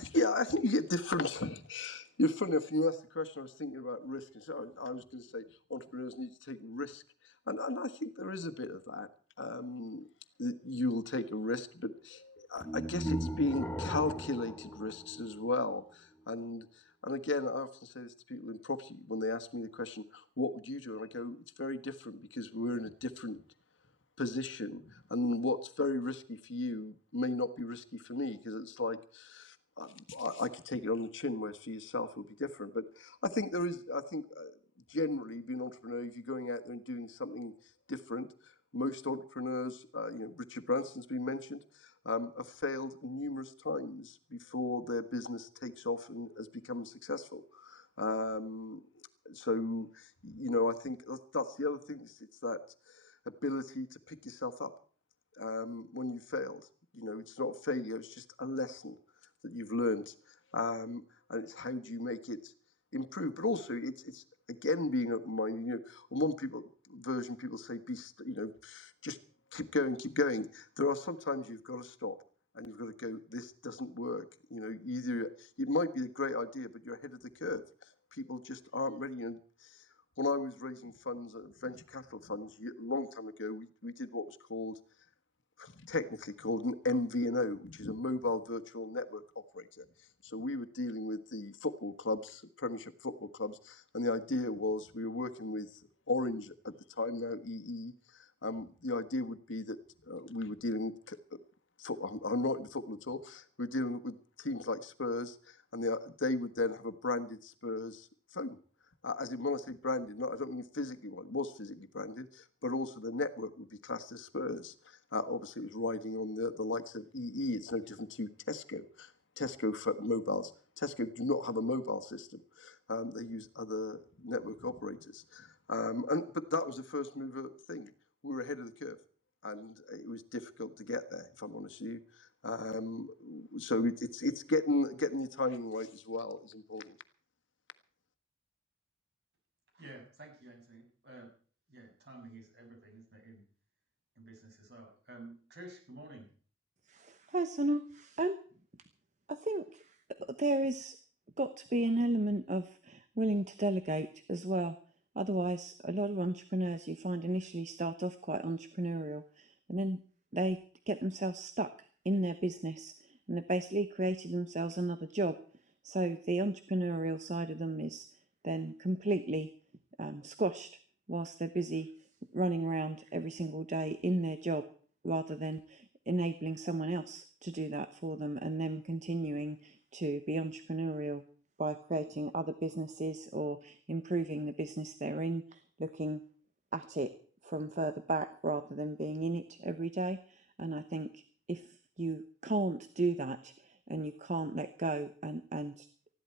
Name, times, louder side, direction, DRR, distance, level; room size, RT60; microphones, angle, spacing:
voice 1, 0.0-5.4 5.7-7.0 7.5-9.1 9.4-10.0 10.4-16.7 17.0-23.4 24.2-34.6 34.9-37.5 37.9-38.3 38.7-48.8 49.2-52.1 52.4-52.6 53.4-54.7 55.4-56.6 56.9-58.9 59.4-60.1 60.5-61.0 61.3-62.4 62.9-64.2 64.5-69.2 69.5-72.1 72.5-74.2 74.5-75.3 75.6-77.6 78.2-79.4 80.2-84.7 85.6-89.2 89.5-89.8 90.2-95.7 96.1-97.9 98.4-99.8 100.1-101.2 101.8-108.1 108.3-108.6 109.0-119.1 119.4-120.5 120.8-122.3 122.6-127.9 128.2-129.0 129.4-132.0 132.4-137.0, left 2 dB, 80° left, 7 dB, 1.5 m, -35 dB
sound 1, 12.6-15.8, equal, 10° left, 1.3 m, -38 dB
voice 2, 139.7-141.3 141.7-143.4 144.2-146.3, right 2 dB, 55° right, 3 dB, 7.0 m, -52 dB
voice 3, 146.9-148.4 149.3-150.9 151.4-154.8 155.1-160.0 160.3-160.6 160.9-161.7 162.0-165.4 165.8-168.1 168.4-169.5 170.0-170.7 171.1-171.9 172.3-174.6 175.0-181.2 181.6-186.2 186.7-187.1 187.4-191.2 191.5-195.9, right 2 dB, 40° right, 11 dB, 1.0 m, -34 dB
20.0 x 15.0 x 4.6 m, 0.44 s
head